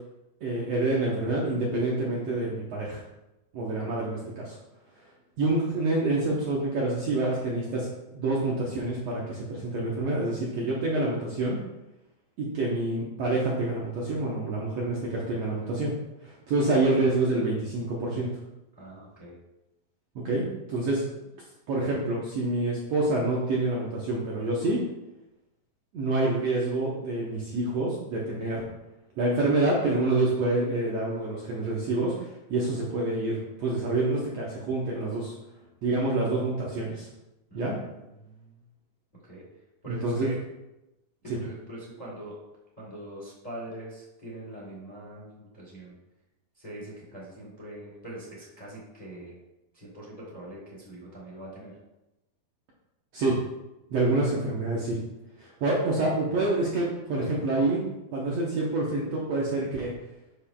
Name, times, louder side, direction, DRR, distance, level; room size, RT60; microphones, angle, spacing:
voice 1, 0.4-3.0 3.5-4.6 5.4-7.9 8.1-11.6 12.4-15.9 16.2-18.3 20.2-21.1 21.7-24.8 25.9-28.7 29.2-35.3 35.8-37.1 37.5-37.7 39.9-40.3 53.1-53.4 53.9-55.0 55.4-59.9, right 2 dB, 70° right, -4 dB, 1.5 m, -27 dB
voice 2, 18.7-19.4 37.5-38.7 39.2-39.4 39.8-40.4 41.2-42.3 42.8-46.0 46.5-49.3 49.7-51.7, right 1 dB, 15° left, -6 dB, 2.0 m, -43 dB
7.9 x 6.8 x 2.3 m, 0.95 s
omnidirectional pair, 4.2 m